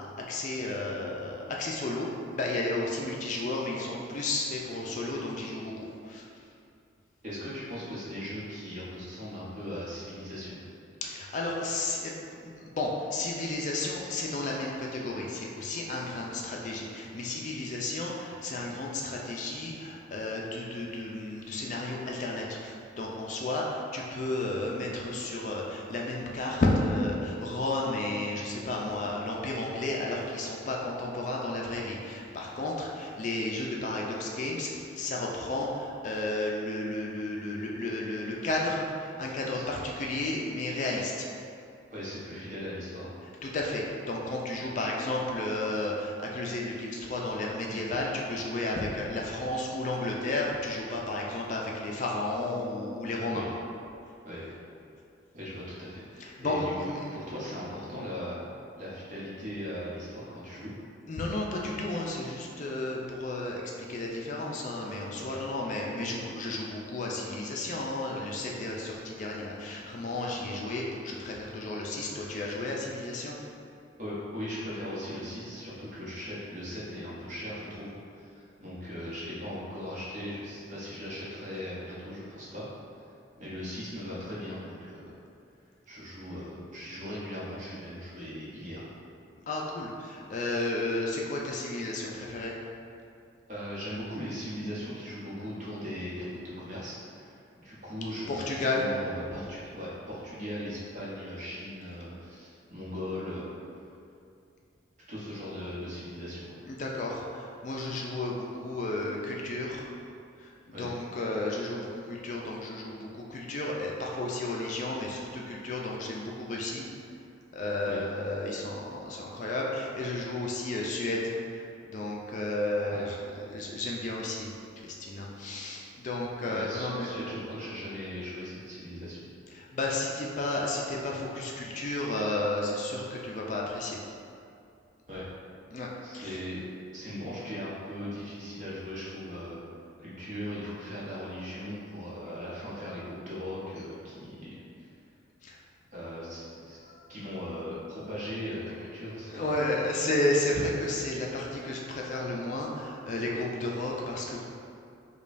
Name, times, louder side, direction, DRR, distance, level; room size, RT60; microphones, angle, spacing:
voice 1, 0.0-6.3 11.0-12.1 12.4-41.3 43.4-53.4 56.2-57.0 61.1-63.6 63.9-73.4 89.5-92.6 98.3-98.9 106.7-109.9 110.4-116.9 117.5-127.1 129.5-134.0 135.7-136.4 143.8-143.9 144.2-144.4 145.4-145.6 146.8-147.1 149.3-154.4, left 2 dB, 40° left, -2 dB, 0.3 m, -32 dB
voice 2, 7.2-10.6 39.5-39.6 41.9-43.1 53.3-53.5 54.2-54.5 55.3-58.4 58.8-60.7 65.2-65.4 74.0-82.6 83.0-83.1 83.4-85.0 85.9-88.8 93.5-97.3 97.6-103.5 105.1-106.6 110.7-110.9 117.9-118.0 122.8-123.1 126.5-129.2 135.1-135.2 136.0-136.6 136.9-139.6 140.0-144.9 145.9-146.8 147.1-149.5, left 1 dB, 45° right, -8 dB, 0.9 m, -39 dB
5.0 x 2.2 x 2.5 m, 2.5 s
head